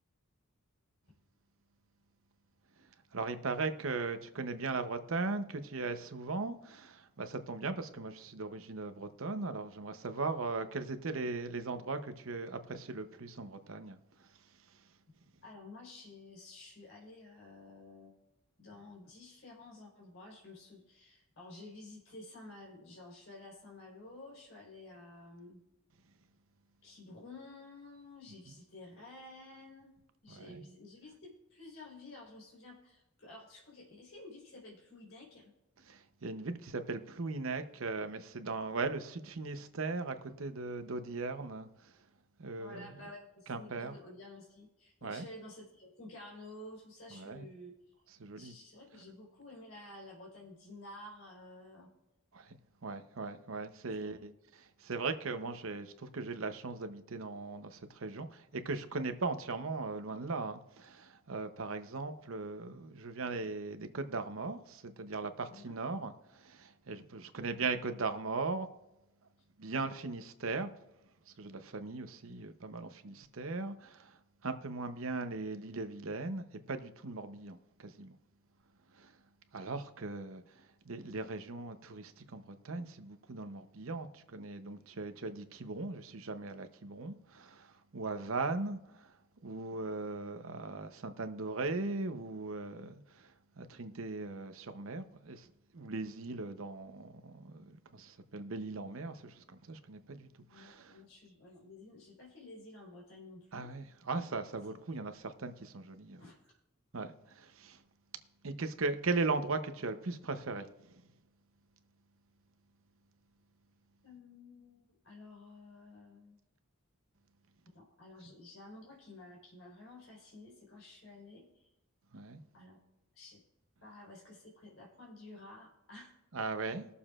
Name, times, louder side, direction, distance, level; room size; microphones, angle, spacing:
voice 1, 3.1-14.0 30.3-30.6 35.9-41.9 42.4-42.9 43.5-44.0 45.0-45.2 47.1-47.5 48.2-48.5 52.3-52.6 52.8-68.7 69.6-70.7 71.4-74.2 74.4-78.2 79.0-79.1 79.5-80.4 80.9-89.1 89.4-93.3 93.6-95.5 95.7-101.0 103.5-106.2 106.9-107.8 108.4-110.7 122.1-122.4 126.3-126.9, right 3 dB, 75° right, 0.8 m, -38 dB
voice 2, 15.4-18.2 18.6-25.6 26.8-29.9 30.2-35.5 42.6-47.7 48.3-51.9 54.0-54.1 65.4-65.8 100.5-103.7 104.7-104.8 106.2-106.4 114.0-116.4 117.7-121.7 122.5-122.8 123.1-123.4 123.8-126.2, left 2 dB, 65° left, 4.1 m, -52 dB
21.0 x 7.0 x 2.5 m
head